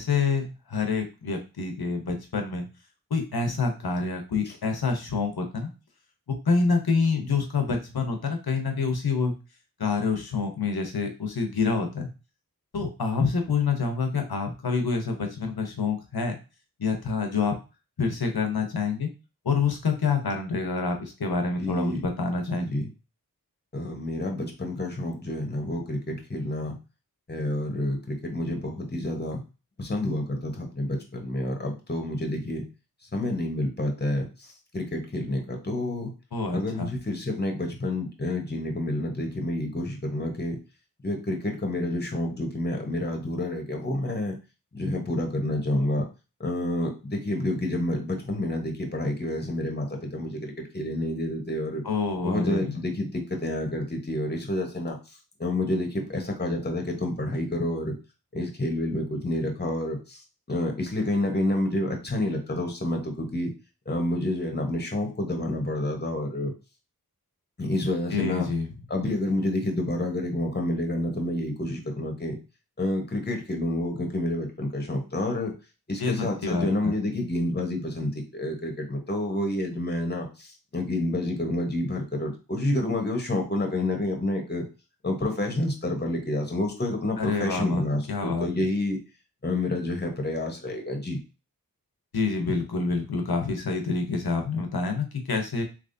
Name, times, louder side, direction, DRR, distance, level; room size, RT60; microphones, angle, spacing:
voice 1, 0.0-2.7 3.1-5.7 6.3-9.3 9.8-12.1 12.7-16.4 16.8-17.6 18.0-19.1 19.4-22.7 36.3-36.9 51.8-52.8 68.1-68.7 76.0-76.9 87.2-88.5 92.1-95.6, left 4 dB, 75° left, 4 dB, 0.9 m, -27 dB
voice 2, 21.6-22.0 22.5-22.9 23.7-26.8 27.3-29.4 29.8-32.6 33.1-34.5 34.7-36.1 36.5-40.6 41.0-44.4 44.7-46.1 46.4-51.8 52.2-55.0 55.4-57.9 58.3-60.2 60.5-63.5 63.9-66.5 67.6-68.5 68.9-72.4 72.8-75.5 75.9-84.6 85.0-89.0 89.4-91.2, left 1 dB, 25° left, 2 dB, 1.0 m, -29 dB
3.5 x 3.1 x 2.6 m, 0.31 s
wide cardioid pair, 45°, 37 cm